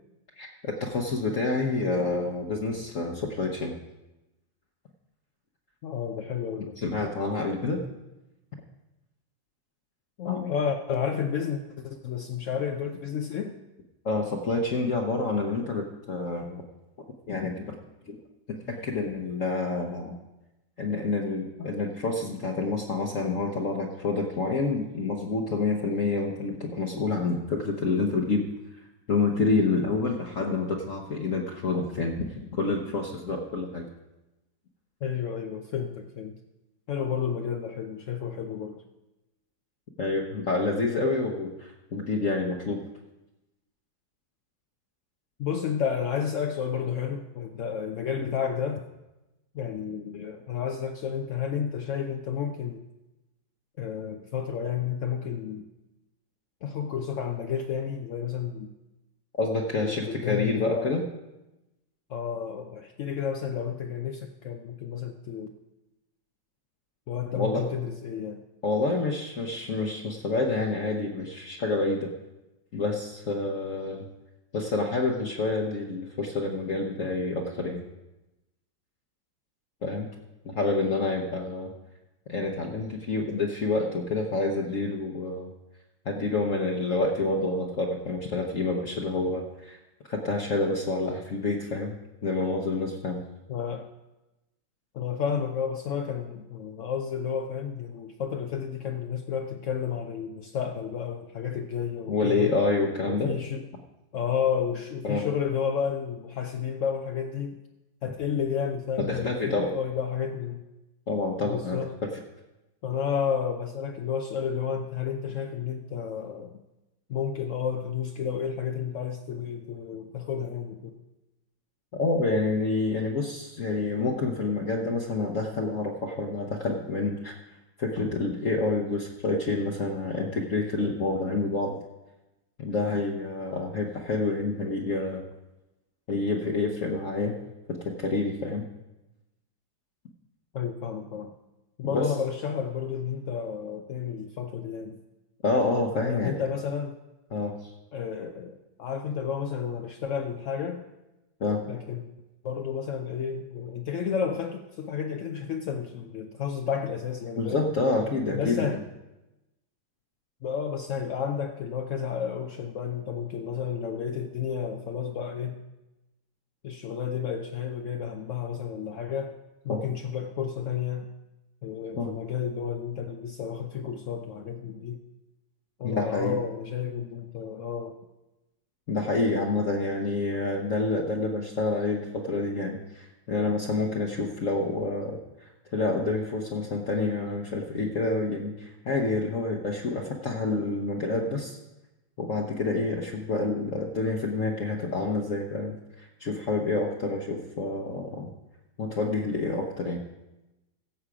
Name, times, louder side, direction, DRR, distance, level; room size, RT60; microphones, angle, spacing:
voice 1, 0.4-3.7 6.8-7.8 10.2-10.5 14.0-16.6 17.3-17.8 18.1-18.2 18.5-20.2 20.8-28.5 29.1-33.9 40.0-42.8 59.4-61.0 67.3-67.7 68.6-72.1 72.7-74.1 74.5-77.8 79.8-80.1 80.4-81.7 82.3-85.5 86.0-89.8 90.1-92.0 92.2-93.2 102.1-103.3 105.0-105.3 109.0-109.7 111.1-112.1 121.9-127.3 127.8-131.8 132.6-135.2 136.1-137.4 137.8-138.6 141.9-142.1 145.4-146.4 147.3-147.7 151.4-151.6 157.4-158.8 169.7-169.8 172.0-172.1 175.8-176.4 178.9-191.6 192.2-198.3 198.8-200.0, left 3 dB, 50° left, 0 dB, 1.1 m, -28 dB
voice 2, 5.8-6.8 10.2-13.6 35.0-36.3 36.9-38.8 45.4-48.9 49.5-52.8 53.8-55.6 56.6-58.7 59.8-61.0 62.1-65.5 67.1-68.4 93.5-93.9 94.9-102.5 103.1-103.6 104.1-107.6 108.0-110.6 111.4-112.0 112.8-116.6 117.1-121.0 140.5-141.3 141.8-145.0 146.1-147.0 147.9-150.8 151.6-152.1 152.4-157.7 158.3-158.8 160.4-165.6 166.6-169.4 169.6-171.1 171.6-175.0 175.8-178.0, left 7 dB, 70° left, 5 dB, 0.7 m, -31 dB
15.5 x 7.1 x 4.9 m, 0.99 s
omnidirectional pair, 2.0 m